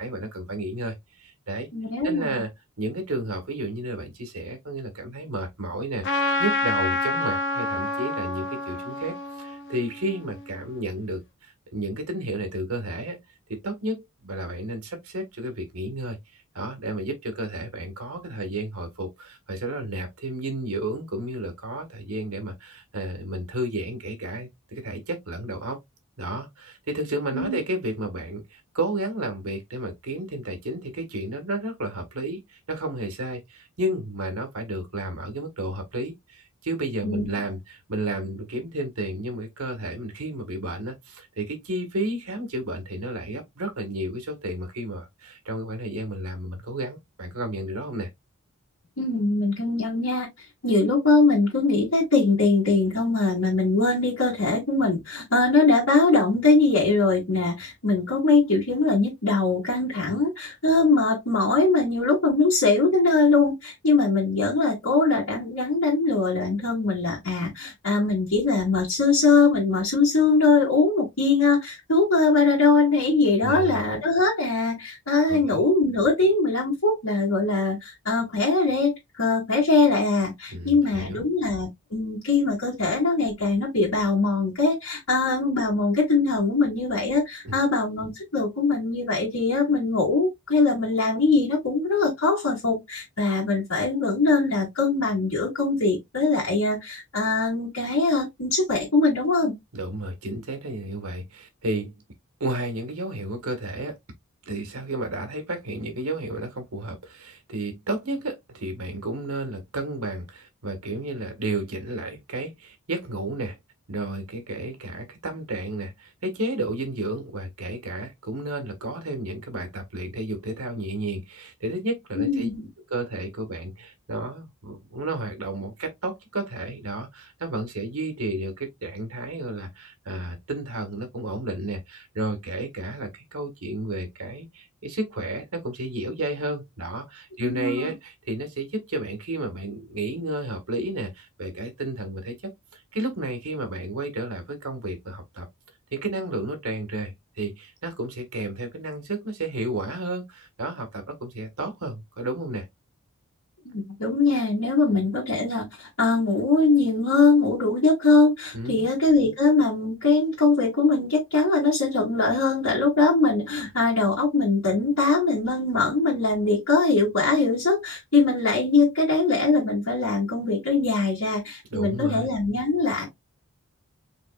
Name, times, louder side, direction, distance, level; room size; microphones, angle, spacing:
voice 1, 0.0-1.7 2.0-2.5 2.8-13.2 13.5-25.8 26.2-48.1 60.1-60.2 73.4-73.8 75.3-75.6 80.5-81.2 87.4-87.6 99.7-101.9 102.4-104.0 104.5-113.6 113.9-122.5 122.9-142.3 142.7-145.5 145.9-152.6 158.5-158.9 171.7-172.3, right 1 dB, 90° right, 1.5 m, -32 dB
voice 2, 1.7-2.4 27.3-27.6 37.0-37.3 49.0-50.3 50.6-99.6 122.2-122.7 137.4-137.9 153.6-173.1, left 3 dB, 75° left, 2.4 m, -22 dB
Trumpet, 6.0-10.7, left 2 dB, 55° left, 1.1 m, -28 dB
5.2 x 3.7 x 2.3 m
head